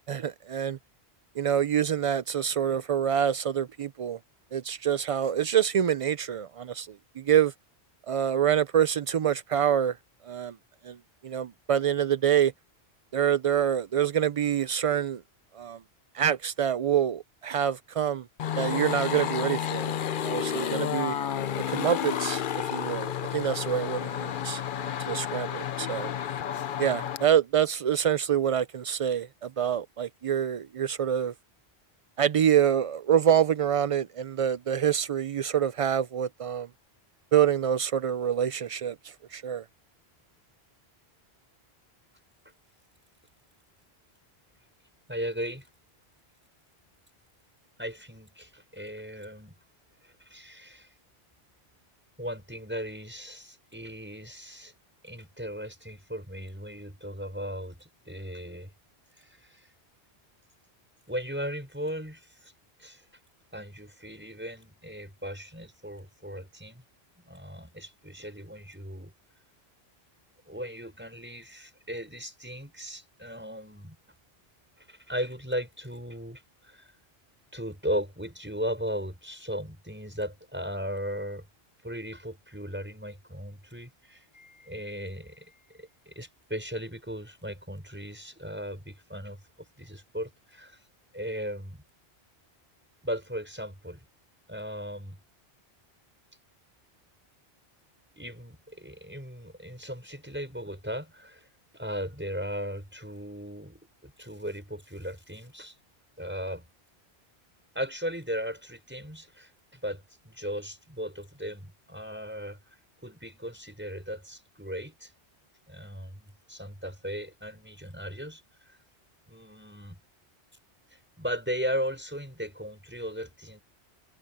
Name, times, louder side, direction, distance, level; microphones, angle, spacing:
voice 1, 0.1-0.8 1.4-4.2 4.5-6.9 7.2-7.5 8.1-10.0 10.3-10.5 10.8-11.0 11.2-12.5 13.1-15.2 15.5-15.8 16.1-18.2 18.6-19.9 20.2-21.2 21.7-26.1 26.8-31.3 32.2-36.7 37.3-39.6, right 9 dB, 55° right, 0.4 m, -26 dB
sound 1, 18.4-27.3, left 9 dB, 55° left, 0.7 m, -31 dB
voice 2, 45.1-45.7 47.8-49.5 50.0-50.9 52.2-54.7 55.0-58.7 59.2-59.7 61.1-62.5 62.8-63.0 63.5-66.9 67.2-69.1 70.5-74.0 74.8-76.9 77.5-81.5 81.8-89.4 89.8-90.8 91.1-91.8 93.0-94.0 94.5-95.2 98.2-101.5 101.7-105.8 106.2-106.6 107.7-112.6 113.0-115.1 115.7-118.4 118.7-118.8 119.3-120.0 120.9-123.6, equal, 10° right, 6.4 m, -37 dB
omnidirectional pair, 1.1 m